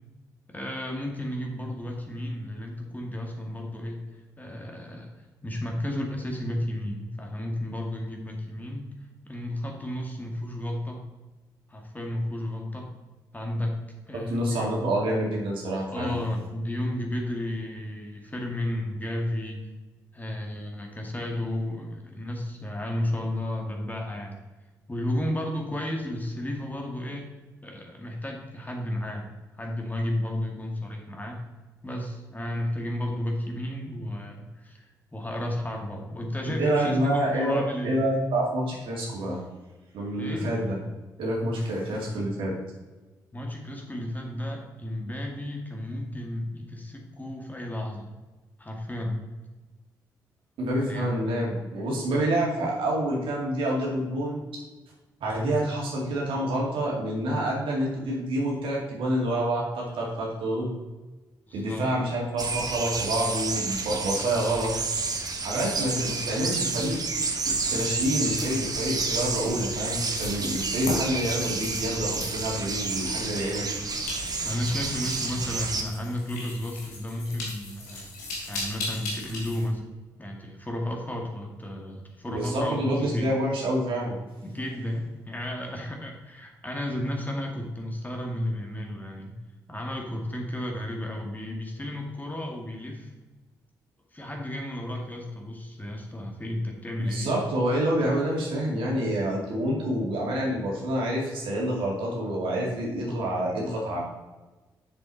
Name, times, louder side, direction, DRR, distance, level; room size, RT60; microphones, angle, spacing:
voice 1, 0.5-5.1 5.4-8.9 9.2-11.0 11.7-12.9 13.3-13.7 14.1-14.7 15.9-19.6 20.1-24.4 24.9-27.3 27.6-29.3 29.6-31.4 31.8-38.0 40.2-40.4 43.3-48.1 48.6-49.3 50.8-51.1 61.5-61.8 74.4-78.0 78.5-79.8 80.2-83.3 84.4-89.3 89.7-93.1 94.1-97.3, left 1 dB, 20° left, 1 dB, 2.1 m, -33 dB
voice 2, 14.3-16.2 36.6-39.4 39.9-40.8 41.2-42.5 50.6-54.4 55.2-60.7 61.5-64.8 65.4-67.0 67.5-73.8 82.3-84.2 97.0-104.0, right 1 dB, 70° right, -2 dB, 2.3 m, -27 dB
sound 1, 62.4-75.8, right 4 dB, 45° right, 1.2 m, -30 dB
sound 2, 67.7-79.7, left 2 dB, 90° left, 1.5 m, -39 dB
7.0 x 6.6 x 4.1 m, 1.2 s
hypercardioid pair, 40°, 9 cm